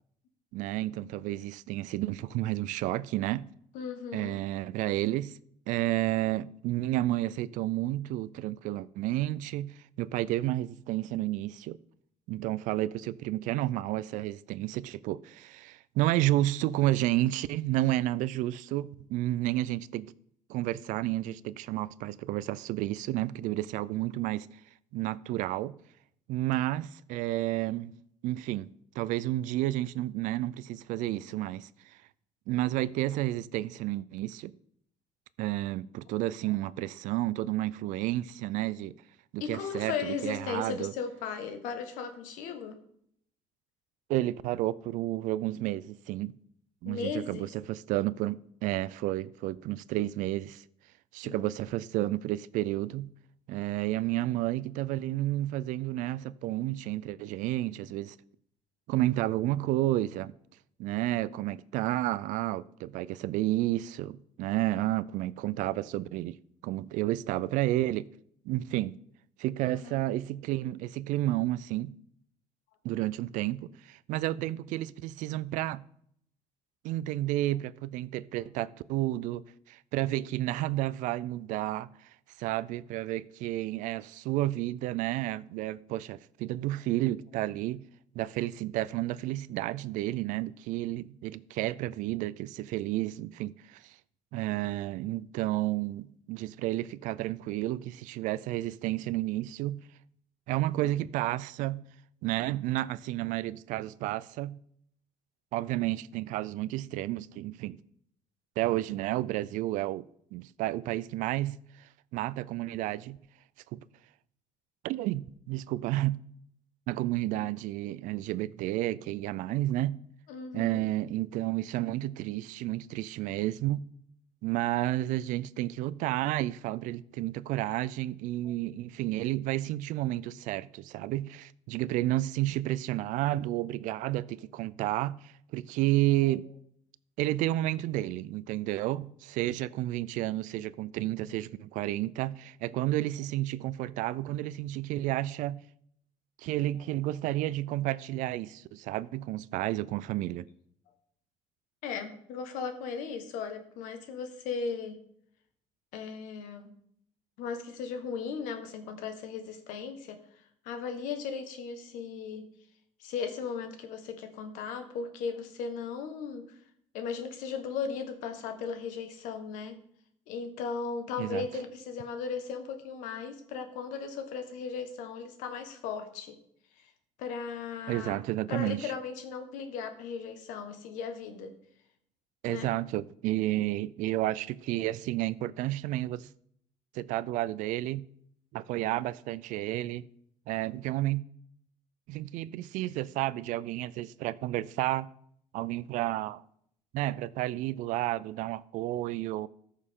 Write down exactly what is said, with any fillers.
né? Então talvez isso tenha sido um pouco mais um choque, né? Uhum. É, para eles. É, minha mãe aceitou muito tranquilamente. Meu pai teve uma resistência no início. Então eu falei pro seu primo que é normal essa resistência, tipo, não é justo com a gente, não é nada justo, hum, nem a gente tem que conversar, nem a gente tem que chamar os pais para conversar sobre isso, né? Porque deveria ser algo muito mais natural. Mas, é, enfim, talvez um dia a gente não, né, não precise fazer isso mais. Mas vai ter essa resistência no início, é, por toda assim uma pressão, toda uma influência, né, de, do E que é como foi a certo, do que é resistência do errado. seu pai? Ele parou de falar contigo? Ele parou por, um- por alguns meses, sim. A gente acabou se Meses? afastando por, é, foi, foi por uns três meses. A gente acabou se afastando por esse período. É, e a minha mãe que estava ali hum, fazendo, né, essa ponte entre a gente, às vezes comentava alguma coisa, né? Como é que tá? Ah, o teu pai quer saber isso, né? Ah, como é que contava sobre como eu estava para ele. Enfim, fica essa, esse clima, esse climão assim durante um tempo, mas é o tempo que eles precisam para entender, para poder interpretar tudo, para ver que nada vai mudar, sabe? Para ver que é a sua vida, né? É, é, poxa, a vida do filho que tá ali, da felicidade, falando da felicidade dele, né? Do que ele, ele quer pra vida, que ele ser feliz, enfim. É, então, diz para ele ficar tranquilo, que se tivesse a resistência no início, é uma coisa que passa, né? Na- assim, na maioria dos casos passa. Obviamente que tem casos muito extremos que, enfim, até hoje, né? O Brasil é o, o país que mais mata a comunidade. Desculpa. Desculpa. A comunidade L G B T, que ia mais, né? Uhum. É, então, isso é muito triste, muito triste mesmo. Mas a gente tem que lutar e fala pra ele ter muita coragem e, enfim, ele vai sentir o momento certo, sabe? Diga pra ele não se sentir pressionado, obrigado a ter que contar, porque ele tem o momento dele, entendeu? Seja com vinte anos, seja com trinta, seja com quarenta, é quando ele se sentir confortável, quando ele sentir que ele acha que ele, que ele gostaria de compartilhar isso, sabe? Com os pais ou com a família. É, eu vou falar com ele isso. Olha, por mais que você, por mais que seja ruim, né, você encontrar essa resistência, avalia direitinho se, se esse é o momento que você quer contar, porque você não. Eu imagino que seja dolorido passar pela rejeição, né? Então, talvez ele Exato. precise amadurecer um pouquinho mais para quando ele sofrer essa rejeição, ele estar mais forte. para Exato, para exatamente. literalmente não ligar para rejeição e seguir a vida, né? Exato. E, e eu acho que, assim, é importante também você estar do lado dele, apoiar bastante ele, é, porque é um momento em que precisa, sabe, de alguém, às vezes, para conversar, alguém para, né, para estar ali do lado, dar um apoio,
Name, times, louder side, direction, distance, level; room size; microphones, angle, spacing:
voice 1, 0.5-3.5 4.1-5.3 5.7-11.8 12.3-20.1 20.5-24.5 24.9-25.7 26.3-27.9 28.2-28.7 29.0-31.7 32.5-34.5 35.4-38.9 39.3-40.9 44.1-46.3 46.8-50.6 51.1-53.1 53.5-58.2 58.9-60.3 60.8-66.4 66.6-68.1 68.5-68.9 69.4-71.9 72.8-75.8 76.8-79.4 79.7-82.1 82.4-87.8 88.2-93.9 94.3-99.8 100.5-101.8 102.2-104.6 105.5-107.8 108.6-110.0 110.3-111.6 112.1-113.2 113.7-113.8 114.8-116.2 116.9-120.0 120.5-123.8 124.4-136.4 137.2-145.6 146.4-150.5 171.2-171.5 177.9-178.9 182.4-186.3 186.9-188.0 188.5-190.1 190.5-191.2 192.1-195.1 195.5-196.4 196.9-199.5, right 16 dB, 85° right, 0.4 m, -31 dB
voice 2, 3.7-4.4 36.4-36.5 39.4-42.8 46.8-47.5 51.2-51.5 69.6-70.0 120.3-120.8 136.1-136.3 151.8-155.0 155.9-156.7 157.4-160.2 160.6-162.4 163.0-166.4 166.9-169.8 170.3-176.4 176.8-176.9 177.2-178.2 178.5-181.5 182.5-182.7, left 6 dB, 90° left, 1.4 m, -37 dB
13.5 x 6.5 x 3.7 m
cardioid pair, 110°, 13 cm